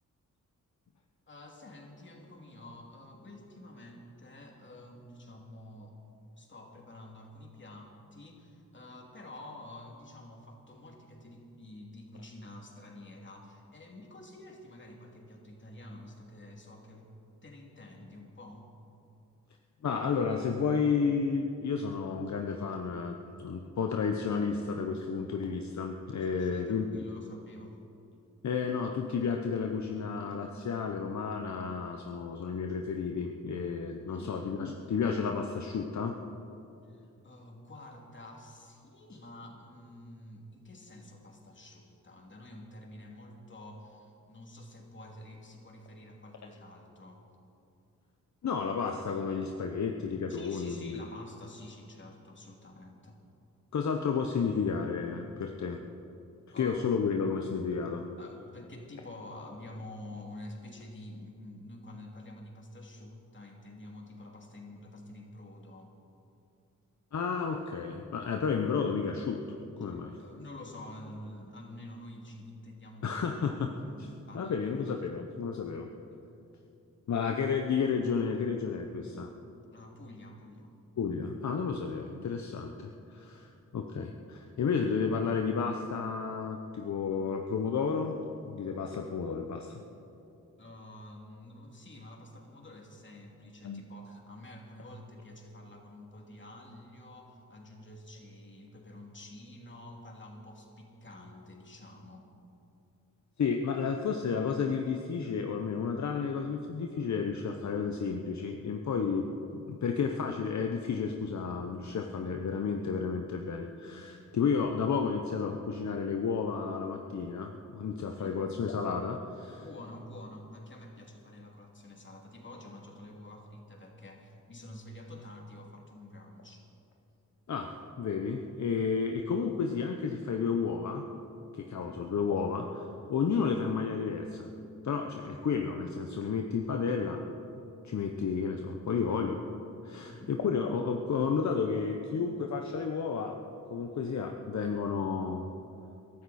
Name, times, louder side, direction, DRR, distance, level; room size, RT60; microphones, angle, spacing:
voice 1, 1.3-6.0 6.4-17.1 17.4-18.7 26.3-27.8 34.1-34.3 36.9-47.3 50.3-53.2 56.5-56.8 58.2-65.9 69.8-75.0 79.7-80.7 90.6-102.3 118.1-118.4 119.5-126.7 131.7-132.0 139.9-140.3, left 1 dB, 35° left, 1 dB, 2.8 m, -49 dB
voice 2, 19.8-26.9 28.4-36.2 48.4-51.0 53.7-55.8 56.6-58.1 67.1-69.4 69.8-70.2 73.0-73.7 74.0-74.1 74.3-75.9 77.1-79.3 81.0-88.2 88.4-89.8 93.6-93.9 103.4-109.3 109.5-119.6 127.5-127.7 128.0-131.0 131.5-134.5 134.8-137.2 137.8-139.4 139.8-143.4 143.7-145.4, left 5 dB, 60° left, 3 dB, 1.0 m, -32 dB
23.0 x 12.5 x 4.3 m, 2.7 s
cardioid pair, 80°, 32 cm